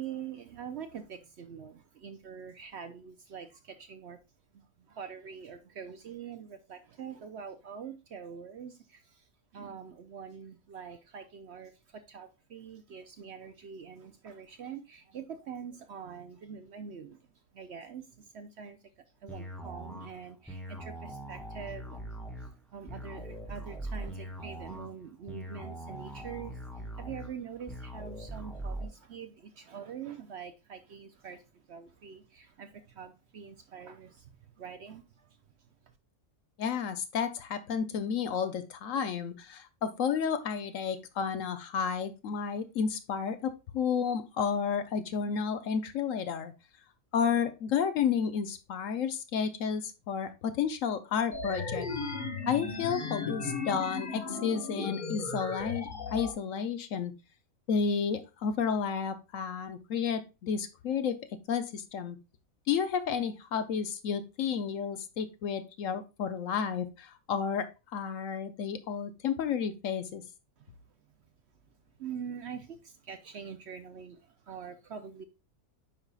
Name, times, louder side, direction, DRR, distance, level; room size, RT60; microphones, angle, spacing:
voice 1, 0.0-4.2 4.5-22.0 22.4-36.0 70.6-70.8 72.0-75.3, right 7 dB, 60° right, 9 dB, 0.7 m, -45 dB
sound 1, 19.3-28.9, right 1 dB, ahead, 1.3 m, -41 dB
voice 2, 36.6-46.5 47.1-51.9 52.5-57.1 57.7-61.2 61.5-62.2 62.7-70.2, left 7 dB, 70° left, 10 dB, 1.0 m, -31 dB
sound 2, 51.3-56.3, left 3 dB, 35° left, 1.3 m, -36 dB
8.9 x 5.3 x 2.3 m, 0.26 s
omnidirectional pair, 1.5 m